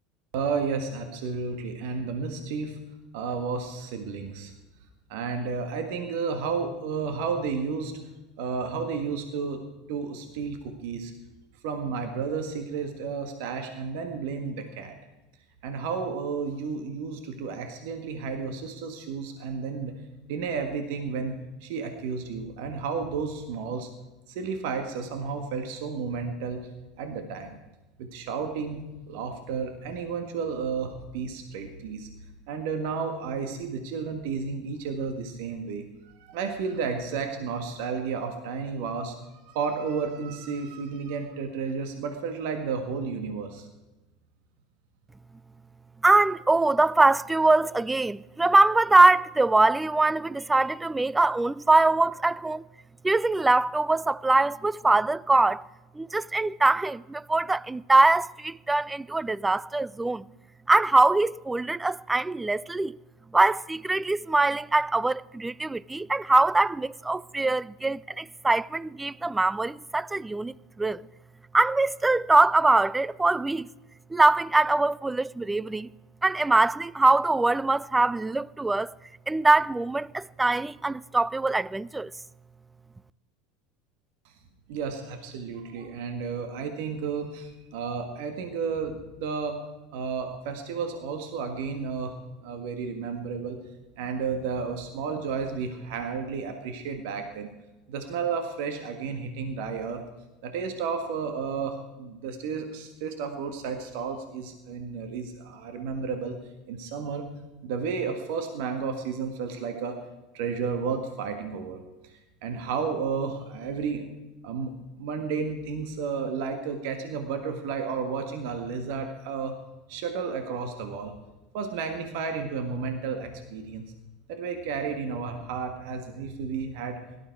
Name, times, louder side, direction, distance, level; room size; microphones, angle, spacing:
voice 1, 0.3-2.8 3.1-4.5 5.1-7.9 8.4-9.6 9.9-11.1 11.6-14.9 15.6-20.0 20.3-21.3 21.6-23.9 24.3-26.6 27.0-27.6 28.0-28.8 29.1-32.1 32.5-35.8 36.2-39.1 39.5-43.7 84.7-89.6 89.9-92.2 92.4-93.6 94.0-97.5 97.9-100.0 100.4-106.4 106.7-107.3 107.6-110.0 110.3-112.1 112.4-114.1 114.4-114.7 115.0-119.5 119.9-121.1 121.5-123.8 124.3-127.0, right 5 dB, 65° right, 1.7 m, -32 dB
voice 2, 46.0-52.6 53.0-55.6 56.0-60.3 60.7-63.0 63.3-71.0 71.5-73.7 74.1-75.9 76.2-78.9 79.3-82.1, right 2 dB, 10° right, 0.4 m, -23 dB
17.5 x 12.5 x 4.7 m
hypercardioid pair, 75°, 0 cm